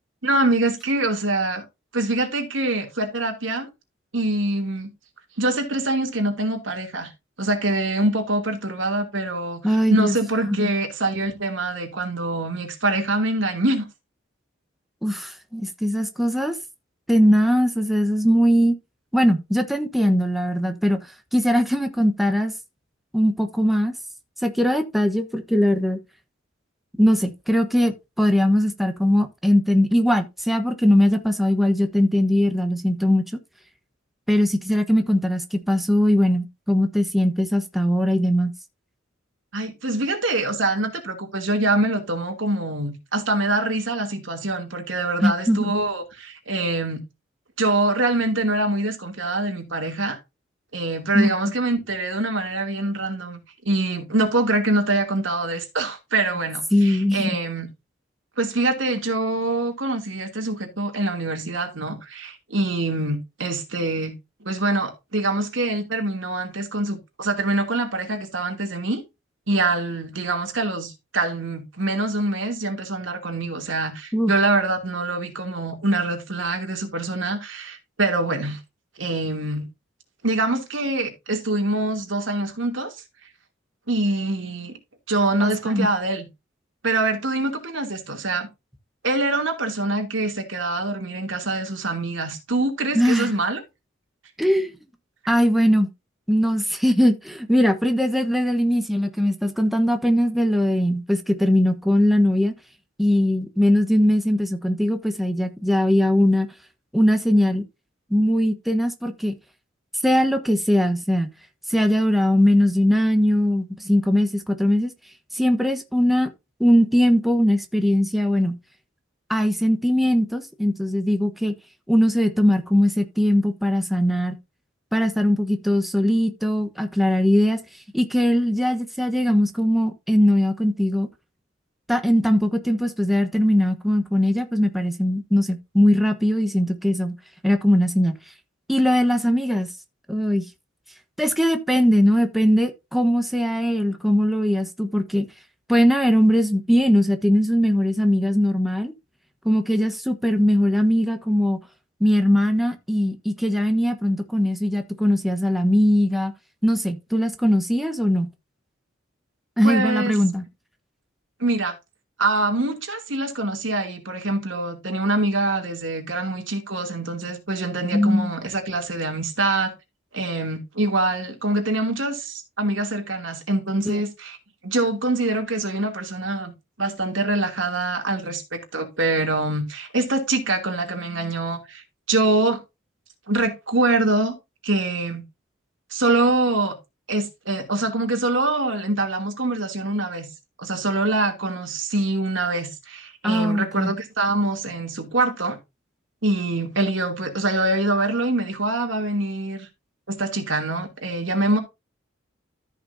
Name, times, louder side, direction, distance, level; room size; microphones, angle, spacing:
voice 1, 0.2-1.6 1.9-3.7 4.1-4.9 5.4-7.1 7.4-13.9 39.5-47.0 47.6-50.2 50.7-53.4 53.6-57.7 58.4-64.1 64.4-69.0 69.5-78.6 79.0-79.7 80.2-82.9 83.9-84.8 85.1-86.3 86.8-88.5 89.0-93.6 159.6-160.2 161.4-161.8 162.2-169.7 170.1-174.4 174.6-176.5 176.8-181.8 182.1-182.6 183.3-184.3 184.6-185.2 185.9-186.7 187.1-190.3 190.6-195.6 196.2-199.7 200.1-201.6, right 2 dB, 90° right, 2.8 m, -24 dB
voice 2, 9.6-10.2 10.5-10.7 15.0-16.6 17.1-18.7 19.1-21.0 21.3-22.5 23.1-23.9 24.4-26.0 27.0-33.2 34.3-38.5 45.2-45.7 51.1-51.3 56.7-57.3 74.1-74.3 85.4-85.9 92.9-93.3 94.4-94.7 95.3-95.9 96.3-102.5 103.0-106.5 106.9-107.6 108.1-109.3 110.0-111.3 111.7-114.9 115.3-116.3 116.6-118.6 119.3-121.5 121.9-124.3 124.9-127.6 127.9-131.1 131.9-137.2 137.4-138.2 138.7-139.7 140.1-140.4 141.2-145.2 145.7-148.9 149.4-151.6 152.0-156.3 156.6-158.3 159.6-160.4 167.9-168.3 173.8-173.9 193.2-193.9, equal, ahead, 1.2 m, -20 dB
14.0 x 5.9 x 2.7 m
head